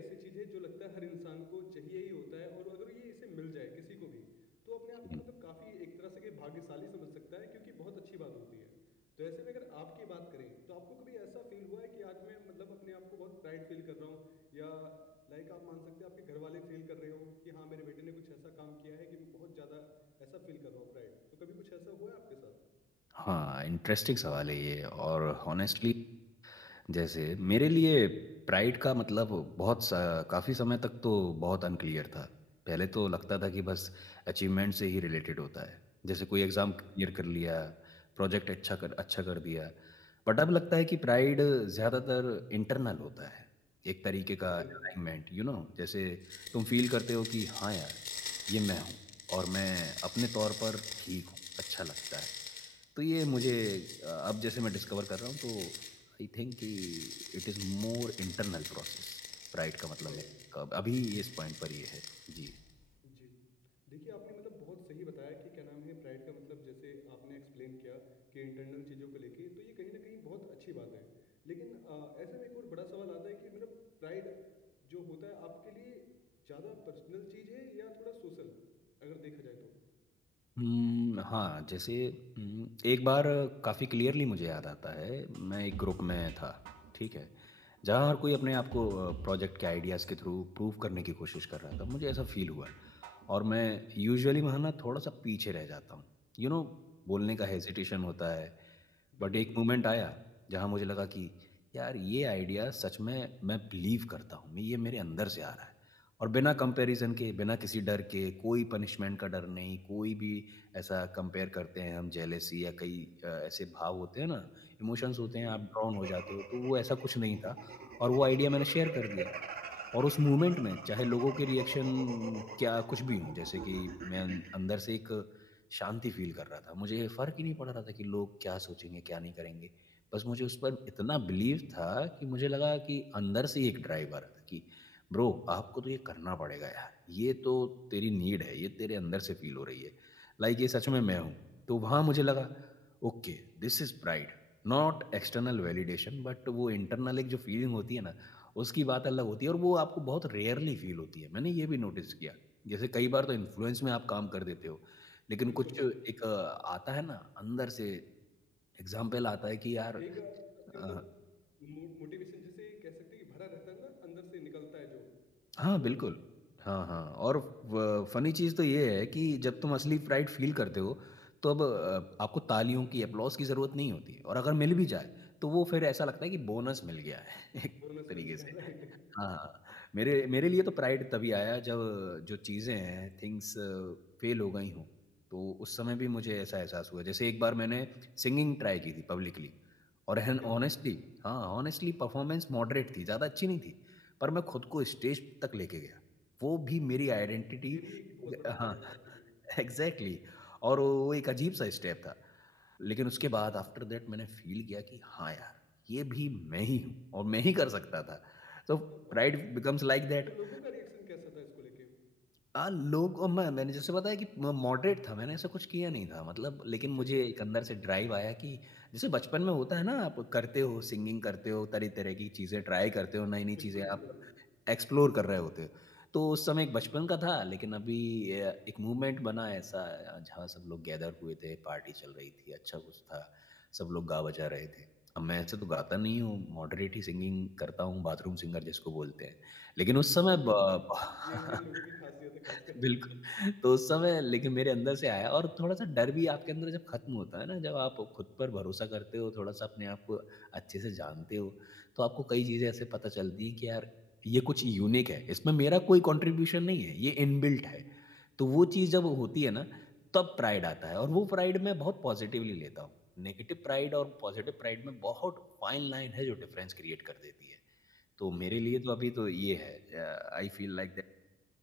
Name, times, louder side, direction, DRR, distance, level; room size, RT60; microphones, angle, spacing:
voice 1, 0.0-4.3 4.7-8.7 9.2-14.2 14.5-15.0 15.3-19.9 20.2-21.1 21.4-22.5 25.6-25.8 36.6-36.8 44.4-44.7 60.0-60.2 63.0-63.3 63.9-68.0 68.3-71.1 71.4-73.7 74.0-74.4 74.8-76.0 76.4-78.6 79.0-79.7 97.3-97.5 99.1-99.8 115.3-115.5 140.8-141.0 155.5-156.0 160.0-160.3 160.7-161.1 161.6-165.1 165.7-166.1 166.9-167.0 177.8-179.0 190.4-190.9 197.6-199.3 208.9-209.2 210.3-211.9 216.9-217.6 223.5-224.3 239.9-240.8 241.2-242.8 268.4-268.7, left 6 dB, 70° left, 8 dB, 4.2 m, -48 dB
voice 2, 23.1-25.9 26.4-28.2 28.5-32.3 32.7-35.8 36.0-43.4 43.8-47.9 48.5-49.0 49.3-51.2 51.7-52.3 53.0-55.7 56.2-59.2 59.5-60.2 60.5-62.5 80.6-86.6 86.9-96.0 96.4-96.7 97.1-98.8 99.2-100.2 100.5-101.3 101.7-105.7 106.2-119.3 119.7-125.2 125.7-129.7 130.1-141.3 141.7-142.5 143.0-144.3 144.6-152.4 152.6-158.0 158.7-160.0 160.8-161.0 165.5-166.1 166.6-177.7 178.1-178.4 179.1-184.9 185.3-187.9 188.2-189.5 190.1-191.0 191.2-196.0 196.4-197.8 198.3-199.0 199.4-202.5 202.8-205.5 205.9-210.3 212.5-224.0 224.7-234.8 235.2-241.9 242.4-243.0 243.2-253.9 254.2-259.9 260.1-262.9 263.2-265.3 265.6-267.6 268.2-271.0, left 3 dB, 15° left, 13 dB, 1.1 m, -34 dB
sound 1, 46.2-56.0 56.5-60.5 60.9-62.7, left 6 dB, 50° left, 4.5 m, -45 dB
sound 2, 85.3-86.4 86.7-87.3 87.8-87.9 88.3-89.4 89.7-90.3 90.8-90.9 91.3-92.4 92.7-93.3 93.6-93.7, right 6 dB, 85° right, 2.5 m, -44 dB
sound 3, 115.9-124.5, right 6 dB, 50° right, 3.2 m, -44 dB
24.0 x 19.0 x 9.7 m, 1.2 s
cardioid pair, 90°, 20 cm